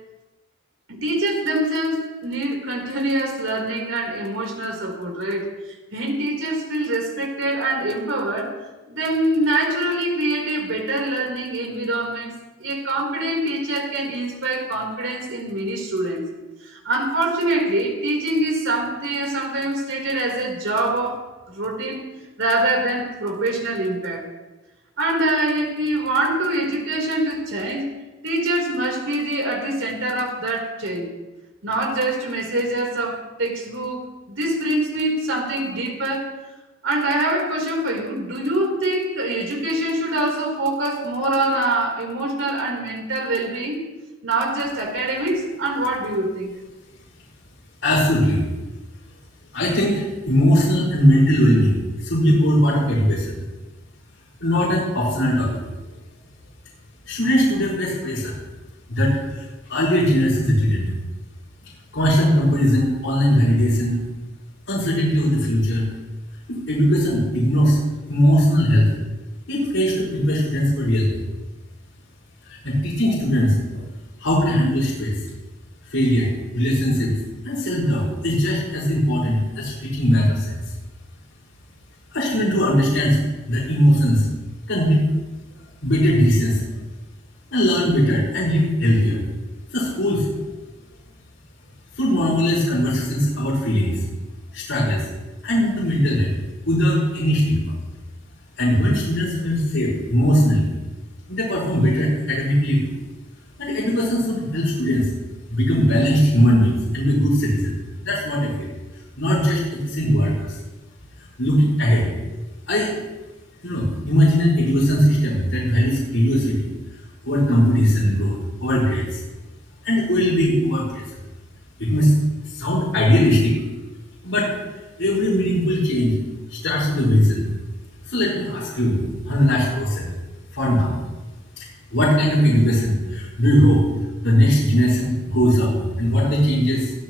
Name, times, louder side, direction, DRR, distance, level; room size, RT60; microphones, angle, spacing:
voice 1, 0.9-8.6 8.9-12.3 12.6-16.2 16.6-22.0 22.4-24.3 25.0-27.9 28.2-31.1 31.6-36.3 36.8-43.8 44.2-46.5, right 1 dB, 85° right, 0 dB, 4.4 m, -24 dB
voice 2, 47.8-48.5 49.5-53.4 54.4-55.6 57.1-58.4 58.9-60.9 61.9-64.0 64.7-65.8 66.5-67.8 68.1-68.9 69.5-71.2 72.5-73.8 74.2-75.2 75.9-77.1 77.4-80.6 82.1-83.2 83.5-84.3 84.7-85.0 85.8-86.7 87.5-89.2 89.7-90.3 91.9-94.0 94.5-95.1 95.4-96.4 96.7-97.7 98.6-100.7 101.3-102.9 103.6-105.1 105.5-107.7 108.0-108.7 109.2-110.6 111.4-112.1 112.7-112.9 113.6-116.7 117.2-118.3 118.6-119.2 119.8-121.2 121.8-122.1 122.5-123.6 124.2-124.5 125.0-126.2 126.5-127.5 128.1-130.1 130.5-131.0 131.6-133.8 134.2-136.9, equal, 80° left, -9 dB, 5.8 m, -19 dB
22.0 x 15.0 x 3.2 m, 1.1 s
head